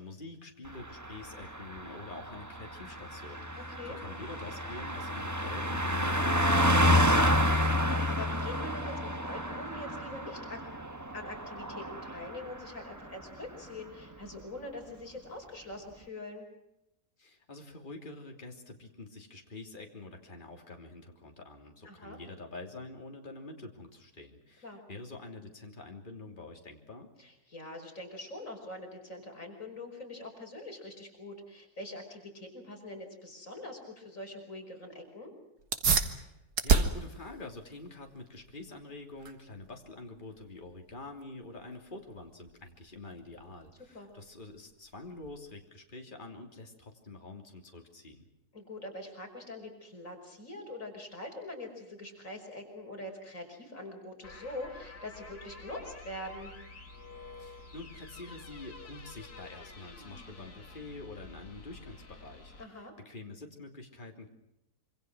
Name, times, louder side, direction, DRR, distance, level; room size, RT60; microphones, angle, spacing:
voice 1, 0.0-7.4 17.2-27.1 36.0-48.3 57.4-64.3, left 2 dB, 30° left, 2 dB, 3.2 m, -47 dB
Car passing by, 0.7-12.7 13.0-13.2, equal, 10° right, 1.3 m, -30 dB
voice 2, 7.7-10.6 11.1-16.5 21.8-22.2 24.6-24.8 27.2-35.3 43.9-44.1 48.5-56.5 62.6-62.9, left 2 dB, 55° left, 3 dB, 5.7 m, -44 dB
sound 1, 35.6-45.6, right 5 dB, 85° right, 2.4 m, -34 dB
sound 2, 54.2-62.6, left 3 dB, 75° left, 3.4 m, -49 dB
26.5 x 26.0 x 6.2 m, 0.88 s
omnidirectional pair, 1.7 m